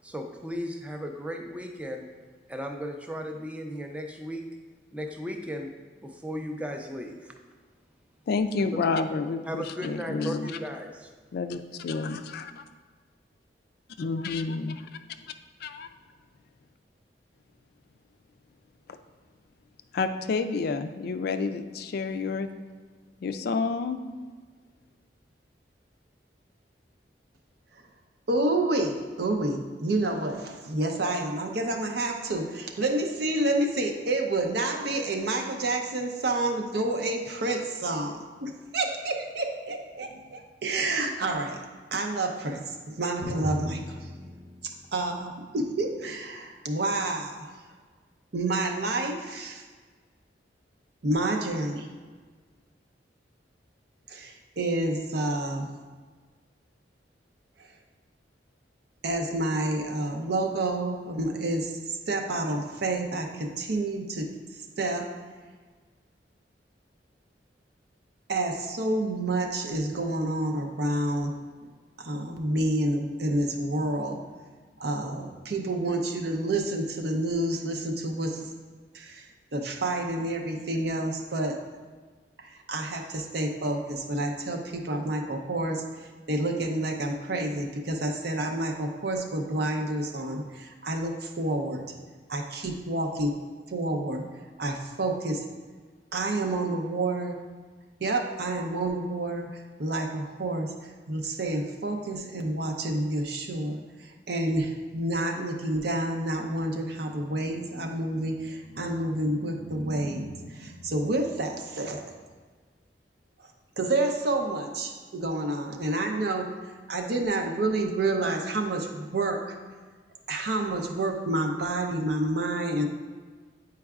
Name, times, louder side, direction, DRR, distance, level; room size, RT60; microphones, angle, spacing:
voice 1, 0.0-2.1 2.5-4.4 4.9-5.7 6.0-7.3 9.5-10.9, equal, 10° right, 3 dB, 0.5 m, -35 dB
voice 2, 8.3-10.5 11.3-11.6 11.8-12.6 14.0-14.7 15.6-15.9 19.9-22.5 23.2-24.0, left 4 dB, 60° left, 9 dB, 0.3 m, -29 dB
voice 3, 28.3-41.6 41.9-42.6 42.9-44.1 44.6-47.5 48.3-49.6 51.0-51.9 54.1-55.7 59.0-64.3 64.8-65.1 68.3-71.4 72.0-74.2 74.8-78.5 78.9-79.3 79.5-81.6 82.4-91.8 92.3-93.3 93.7-94.3 94.6-95.4 96.1-97.4 98.0-100.7 101.1-112.0 113.8-116.5 116.9-119.5 120.3-122.8, right 2 dB, 65° right, 3 dB, 0.6 m, -29 dB
Drum, 43.2-46.7, left 1 dB, 85° right, 1.8 m, -39 dB
8.7 x 4.6 x 2.4 m, 1.5 s
head